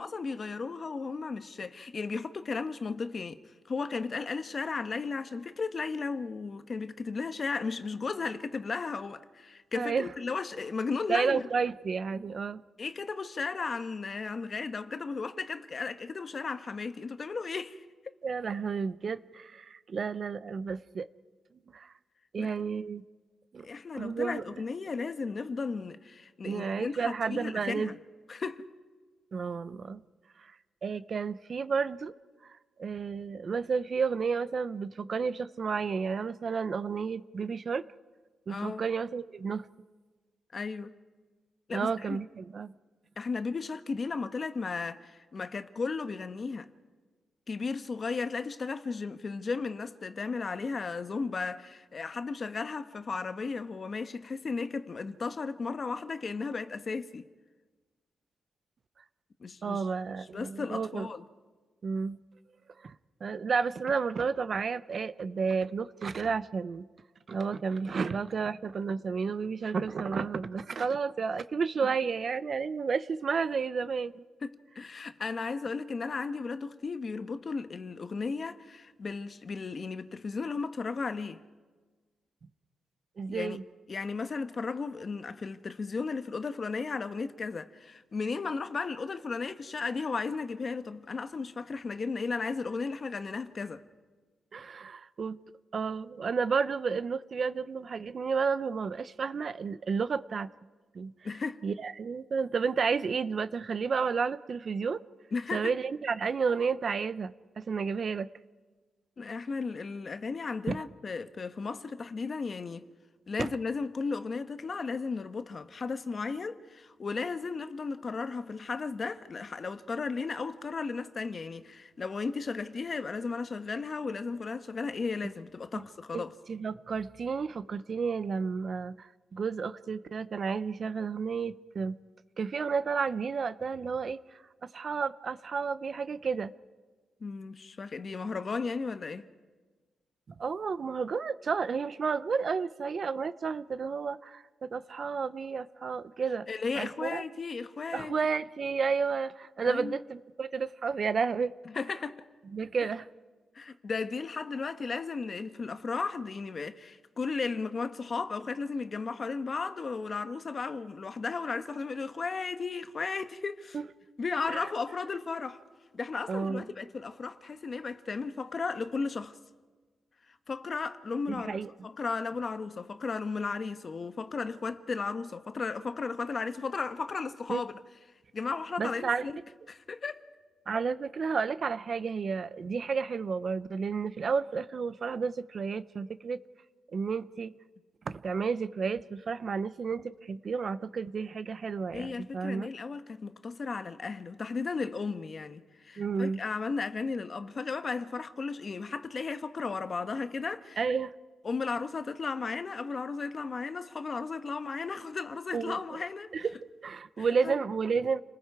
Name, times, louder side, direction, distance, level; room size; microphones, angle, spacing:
voice 1, 0.0-3.4 3.7-11.5 12.8-17.8 22.4-22.5 23.6-28.0 28.3-28.7 38.5-38.8 40.5-40.9 41.7-42.2 43.2-46.7 47.5-57.2 59.4-59.8 60.3-61.2 74.4-81.4 83.3-83.6 83.9-93.8 101.2-101.6 105.3-105.7 109.2-112.9 113.3-126.3 137.2-139.2 146.5-148.1 149.6-150.0 151.7-152.2 153.5-163.8 164.2-165.6 165.9-169.4 170.5-171.6 171.8-177.7 178.3-179.4 179.7-180.2 191.9-200.8 201.4-206.3 207.2-207.5, left 4 dB, 40° left, 1.1 m, -35 dB
voice 2, 9.7-10.1 11.1-12.6 18.2-21.1 21.7-21.9 22.3-23.0 23.5-23.7 23.9-24.4 26.4-27.9 29.3-30.0 30.4-30.5 30.8-32.1 32.4-37.8 38.5-39.6 41.7-42.7 59.6-61.1 61.8-62.2 62.8-62.9 63.2-66.8 67.3-74.2 83.2-83.6 94.5-95.4 95.7-100.5 100.9-101.1 101.6-105.0 105.5-108.3 110.7-110.8 113.4-113.5 126.1-126.2 126.5-131.9 132.4-134.2 134.6-136.5 140.4-146.5 146.7-147.2 147.9-151.5 152.5-153.1 163.7-163.8 164.5-164.7 166.3-166.6 171.3-171.7 177.5-177.6 178.8-179.3 180.7-186.4 186.9-187.5 188.1-192.7 196.0-196.4 200.8-201.1 205.5-205.8 206.3-208.2, right 5 dB, 50° right, 0.6 m, -31 dB
29.5 x 20.0 x 4.8 m
wide cardioid pair, 120°, 0 cm